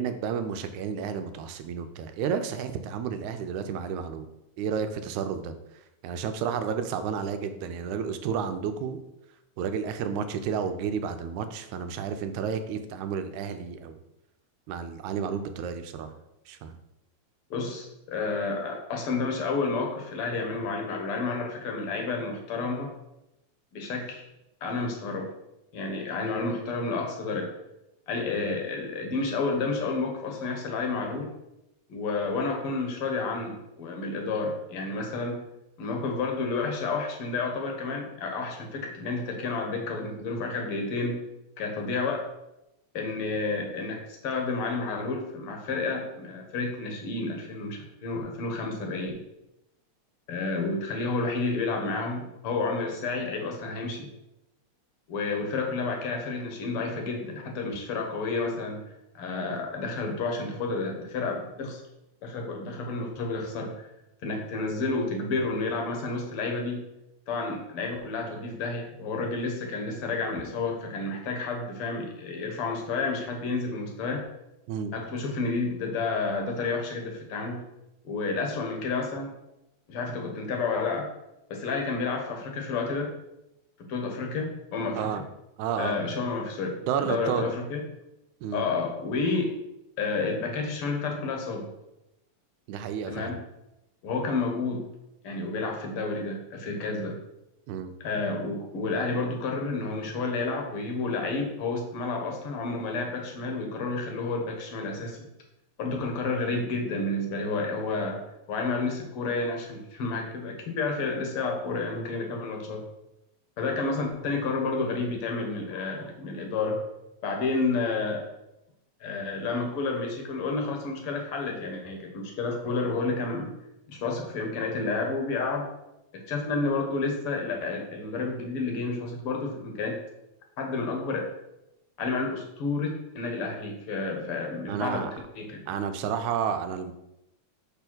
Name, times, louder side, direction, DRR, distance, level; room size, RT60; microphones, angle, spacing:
voice 1, 0.0-4.3 4.6-5.5 6.0-9.0 9.6-14.0 14.7-16.1 16.5-16.8 28.4-28.5 74.7-74.9 85.0-85.3 85.6-86.0 86.9-87.5 88.4-88.7 92.7-93.4 97.7-97.9 134.7-135.1 135.7-136.9, right 7 dB, 85° right, 8 dB, 2.0 m, -31 dB
voice 2, 17.5-22.9 23.7-24.3 24.6-25.3 25.7-27.5 28.1-31.3 31.9-35.4 35.8-41.2 41.6-42.2 42.9-49.2 50.3-54.1 55.1-58.8 59.2-61.8 62.2-63.9 64.2-66.8 67.3-74.2 74.9-77.6 78.0-79.3 79.9-81.1 81.5-83.1 83.9-85.1 85.8-87.9 88.5-89.5 90.0-91.7 93.1-93.4 94.0-94.8 95.2-97.2 98.0-105.2 105.8-108.2 108.5-112.8 113.6-116.8 117.2-118.2 119.0-123.5 123.9-125.7 126.1-130.0 130.6-131.3 132.0-135.6, left 3 dB, 60° left, 2 dB, 1.8 m, -30 dB
6.2 x 3.5 x 6.0 m, 0.88 s
omnidirectional pair, 3.4 m